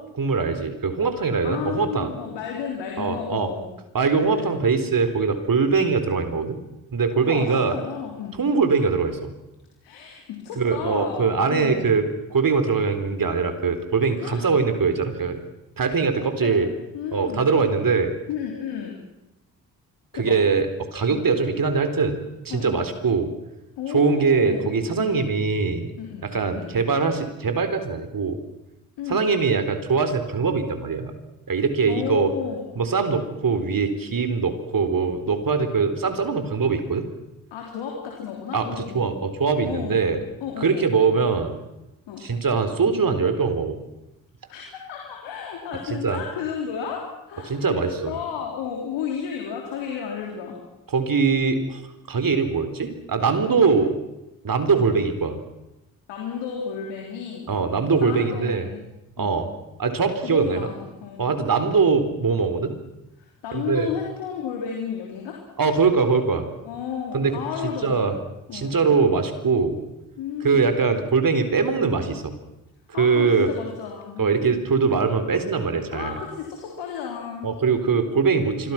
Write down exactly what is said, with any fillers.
국물 알지? 그 홍합탕이라 해야 되나? 어, 홍합탕. 아, 맑은, 어, 맑은 거. 어. 아, 이거 홍합탕 베이스에 거기다 골뱅이가 들어가 있는 거거든? 근데 와, 골뱅이가 신기하다. 응. 통골뱅이가 들어가 있어. 그, 어, 그 미쳤다. 안에 그 골뱅이만 들어가 있는 게 아니라 그 골뱅이 감싸고 있는 거 있잖아. 그 달팽이 같은 껍질, 어, 다 음, 들어가 있는데 음, 음. 대박. 그게 어, 가격대가 좀 있긴 한데 하여튼 진짜 어. 맛있고 좋은 게 오. 거기 사장님이 음, 약간 개발하시, 개발까지는 아니고 음. 사장님이 약간 좋아하시는 방법이 있단 말이야. 야, 이렇게 이거 오. 뭐 쌈 넣고 위에 김 넣고 뭐 넣고 하는데 그 쌈 싸먹는 방법이 있거든? 아, 조합 같은 아, 그쵸, 거구나. 조합, 어, 조합이 어, 있는데, 어, 그렇게 어, 먹으면 어. 진짜 한 소주 한 열 병 먹어. 아, 아, 진짜? 그 진짜, 정도야? 아, 진짜 맛있어. 와, 어, 뭐 이름이 뭐야? 가게 이름 알려주라. 거기, 가게 이름 뭐였지? 아, 남도, 남도 골뱅이일 거야. 남도 골뱅이. 어, 남도 남도. 골뱅인데, 어, 아, 정확히 기억은 안 나나? 궁금하다. 어, 어. 하여튼 남도 뭐 먹거든? 남도 근데, 해통 골뱅이 여긴가? 어, 그럴 거야, 그럴 거야. 근데 어, 그 아, 진짜, 좋았다. 어. 진짜로 맛있고, 그 음. 약간 골뱅이 빼먹는 맛이 있어. 아, 진짜 그, 어, 맛있잖아. 이렇게 돌돌 말으면 빼진단 말이야, 잘. 아, 진짜 쏙쏙거리잖아. 어, 그리고 그 골뱅이 무침을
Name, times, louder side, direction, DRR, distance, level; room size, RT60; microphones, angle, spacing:
voice 1, 0.1-2.1 3.0-3.5 3.9-6.6 6.9-7.7 8.4-9.3 10.6-12.0 12.3-15.4 15.8-16.7 17.1-18.1 20.1-22.2 22.4-23.3 23.9-25.9 26.2-28.4 29.1-31.1 31.5-32.3 32.8-37.1 38.5-38.7 38.9-40.2 40.6-41.6 42.2-43.8 46.0-46.2 47.5-47.9 50.9-51.8 52.1-53.9 54.4-55.4 57.5-58.6 59.2-59.5 59.8-60.7 61.2-62.7 63.5-63.9 65.6-66.4 67.1-67.3 67.6-68.1 68.5-69.8 70.4-72.3 73.0-73.5 74.2-76.2 77.4-78.7, right 5 dB, 55° right, 9 dB, 4.2 m, -22 dB
voice 2, 1.4-3.7 4.3-4.5 7.1-8.4 9.8-12.0 14.2-14.5 16.2-16.6 16.9-17.5 18.3-19.0 20.1-20.4 21.1-21.2 22.5-22.8 23.8-25.2 26.0-26.3 26.6-26.7 29.0-29.3 31.9-32.7 37.5-39.2 39.6-40.1 40.4-40.9 42.1-42.2 44.5-50.6 53.6-53.7 54.7-54.9 56.1-57.5 58.0-58.9 59.2-59.4 60.2-61.2 61.6-61.7 63.2-65.4 66.6-68.1 68.5-68.8 70.2-70.7 72.9-74.4 75.9-77.5, left 7 dB, 85° left, 0 dB, 3.5 m, -33 dB
26.0 x 23.0 x 6.0 m, 0.94 s
supercardioid pair, 45°, 41 cm